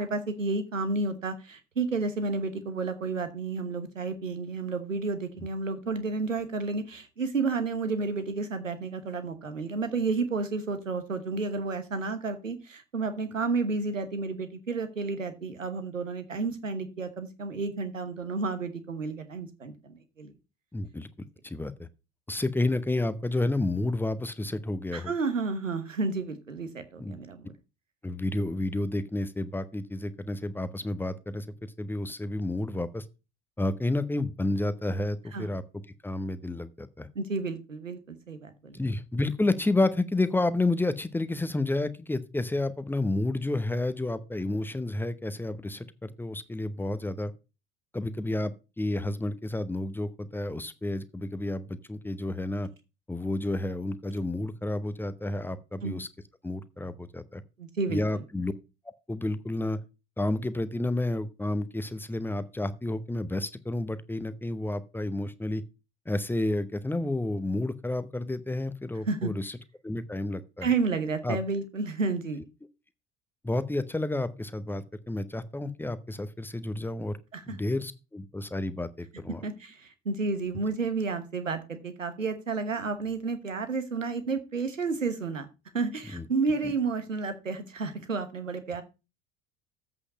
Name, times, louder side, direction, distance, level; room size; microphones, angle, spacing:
voice 1, 0.0-20.3 24.9-27.5 35.3-35.5 37.1-38.8 55.8-56.0 57.6-58.2 69.1-69.3 70.6-72.4 77.3-77.6 79.4-85.5 85.7-88.8, right 4 dB, 85° right, 1.2 m, -31 dB
voice 2, 20.7-21.1 21.4-21.7 22.3-25.1 27.0-27.2 28.0-31.5 31.8-33.0 33.6-35.6 36.0-37.1 38.7-47.3 47.9-52.7 53.1-56.1 56.4-57.4 57.9-58.5 59.1-59.8 60.2-65.6 66.1-69.6 69.8-70.7 71.2-71.4 73.4-77.2 77.5-79.4 86.1-86.3 86.6-86.7, left 2 dB, 5° left, 0.8 m, -30 dB
8.1 x 5.7 x 6.2 m
figure-of-eight pair, 65°, 37 cm